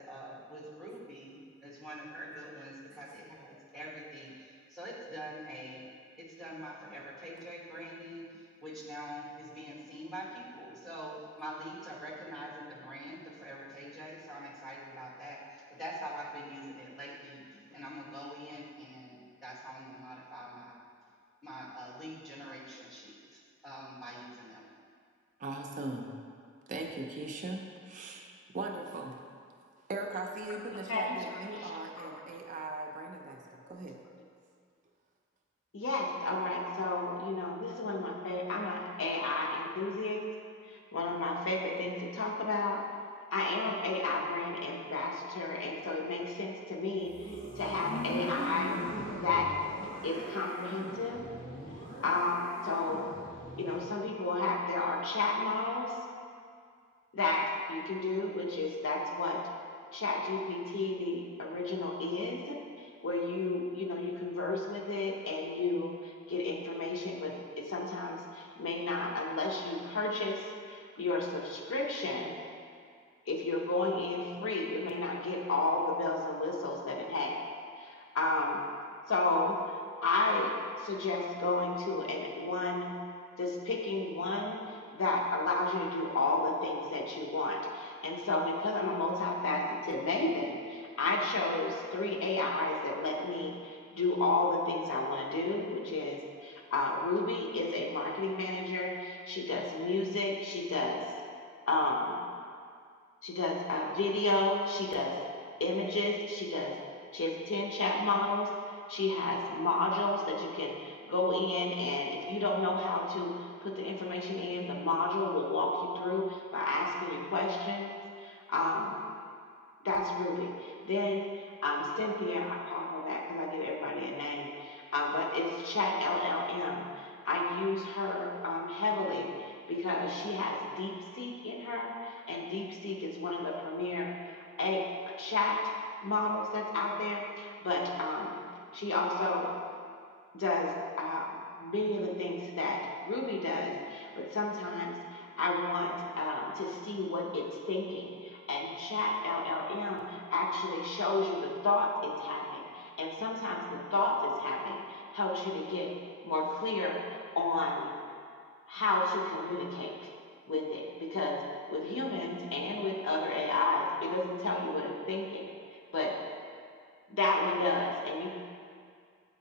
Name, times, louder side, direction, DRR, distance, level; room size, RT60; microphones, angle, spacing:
voice 1, 0.0-5.9 6.2-20.8 21.4-24.7, equal, ahead, -7 dB, 1.1 m, -45 dB
voice 2, 25.4-26.1 26.7-29.2 29.9-34.0, right 2 dB, 40° right, 2 dB, 0.4 m, -40 dB
voice 3, 30.9-31.7 32.0-32.1 35.7-40.2 40.7-42.8 43.3-48.9 49.2-49.5 50.0-51.2 52.0-53.1 53.6-55.9 57.1-59.4 59.9-62.6 63.0-70.4 70.7-72.4 73.3-77.5 77.8-78.6 79.1-79.6 80.0-82.9 83.4-101.0 101.7-102.2 103.2-105.2 105.6-106.7 107.1-117.9 118.2-119.0 119.8-135.6 136.0-138.4 138.7-139.5 140.3-140.7 141.0-155.9 156.2-157.9 158.7-160.0 160.5-161.4 161.7-165.5 165.9-166.1 167.1-168.3, left 3 dB, 85° left, 0 dB, 0.7 m, -32 dB
sound 1, 47.0-53.9, equal, 40° left, 1.4 m, -41 dB
7.5 x 4.5 x 2.7 m, 2.1 s
head